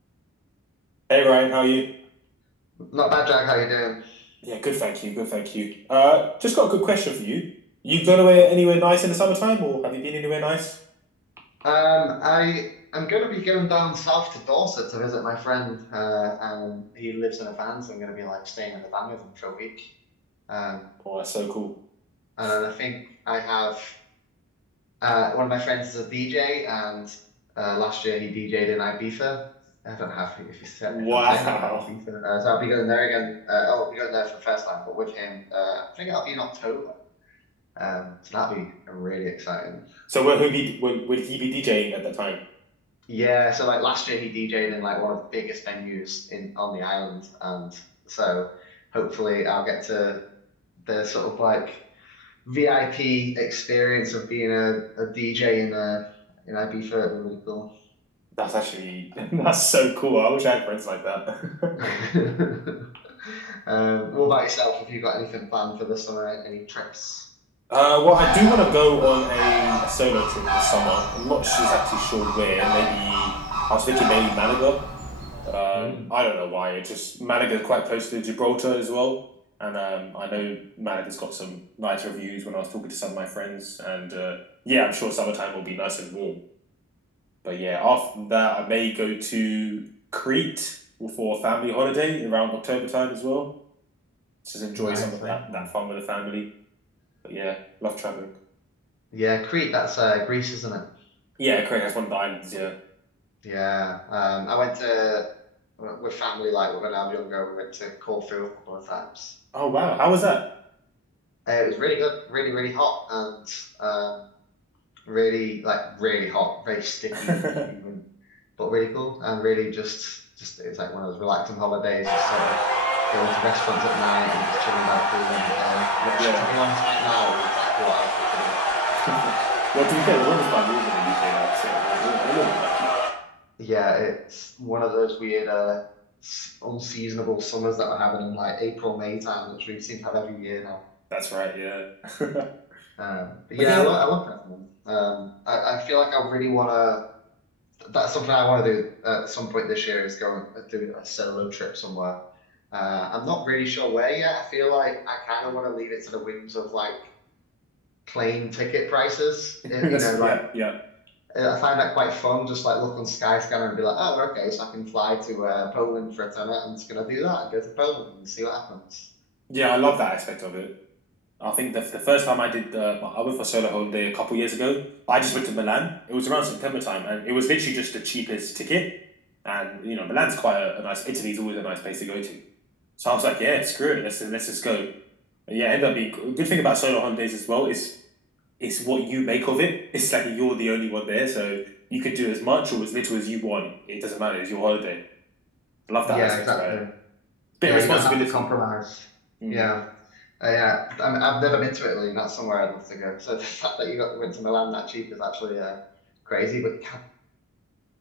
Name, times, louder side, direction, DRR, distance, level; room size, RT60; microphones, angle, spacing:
voice 1, 1.1-1.8 4.4-7.4 7.8-10.7 21.1-21.7 22.4-22.6 30.9-31.8 40.1-42.4 58.4-61.7 67.7-73.3 73.7-74.8 75.5-79.1 79.6-84.4 84.7-86.4 87.4-89.8 90.1-90.7 91.0-93.5 94.5-96.4 97.2-97.6 97.8-98.3 101.4-102.7 109.5-110.4 117.1-117.7 126.2-126.5 129.1-129.4 129.7-132.7 141.1-142.5 142.7-142.8 143.6-144.0 159.8-160.7 169.5-170.7 171.4-174.8 175.1-178.8 179.4-182.4 183.0-184.9 185.5-187.9 188.6-191.6 191.9-195.0 195.9-196.3 196.5-196.8 197.6-198.4 199.4-199.6, right 1 dB, 10° right, 0 dB, 0.3 m, -23 dB
voice 2, 2.8-4.3 11.6-12.7 12.9-19.9 20.5-20.8 22.4-23.0 23.3-23.9 25.0-27.2 27.6-29.4 29.8-36.9 37.8-39.8 43.1-47.8 48.1-48.5 48.9-50.2 50.9-51.8 52.0-56.0 56.5-57.7 61.8-62.9 63.2-67.3 75.7-76.1 94.8-95.7 99.1-100.8 103.4-105.3 105.8-109.3 111.5-114.2 115.1-117.4 117.7-118.0 118.6-122.6 123.1-128.5 133.6-135.8 136.2-140.8 143.0-147.0 147.8-152.2 152.7-156.9 158.1-160.3 161.3-169.1 196.1-196.9 197.7-199.1 199.5-199.9 200.4-205.8 206.3-207.0, left 3 dB, 50° left, 4 dB, 0.5 m, -25 dB
Bird, 68.1-75.6, equal, 65° right, 0.9 m, -24 dB
sound 1, 122.0-133.1, equal, 5° left, 0.8 m, -23 dB
2.9 x 2.8 x 2.7 m, 0.65 s
head